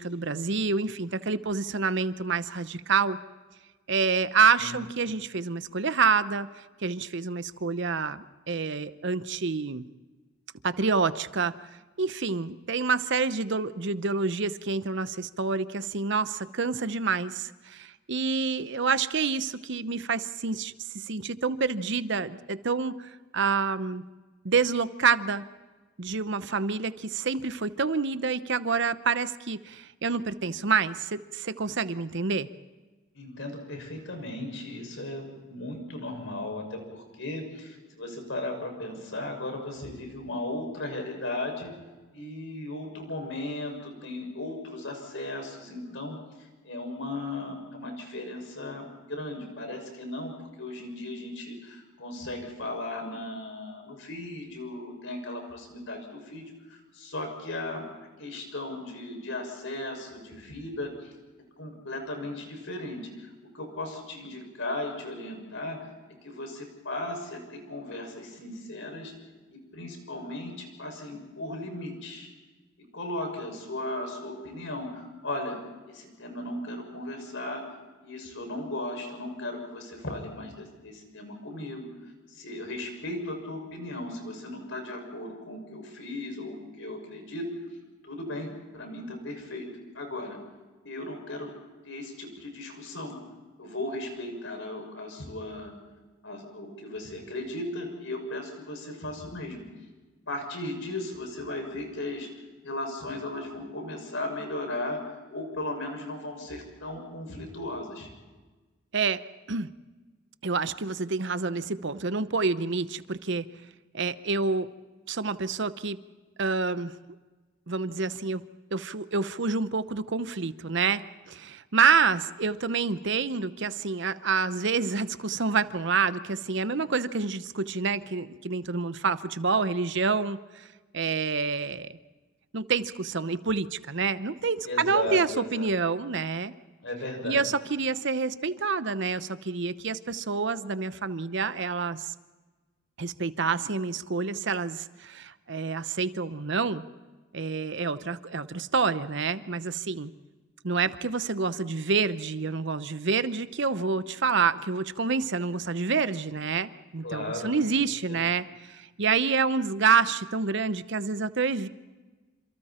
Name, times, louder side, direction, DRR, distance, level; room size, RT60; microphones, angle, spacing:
voice 1, 0.0-3.2 3.9-6.5 6.8-9.9 10.6-11.5 12.0-24.0 24.4-25.4 26.0-32.5 108.9-109.2 109.5-109.7 110.4-113.5 113.9-114.7 115.1-116.0 116.4-116.9 117.7-118.4 118.7-130.7 130.9-131.9 132.5-136.5 137.2-142.1 143.0-146.8 147.3-150.1 150.6-161.7, right 5 dB, 60° right, 13 dB, 0.9 m, -27 dB
voice 2, 33.1-41.7 42.1-50.3 50.6-56.4 56.7-57.9 58.2-61.1 61.6-65.9 66.2-69.1 69.5-72.3 72.9-75.6 75.9-77.6 78.0-81.9 82.3-87.5 88.0-89.7 89.9-90.4 90.8-91.5 91.8-93.2 93.6-95.7 96.2-99.6 100.3-102.3 102.6-108.1 134.6-135.7 136.8-137.4 157.0-157.7 158.1-158.2, left 1 dB, 70° left, 4 dB, 6.4 m, -36 dB
28.5 x 27.0 x 4.4 m, 1.2 s
head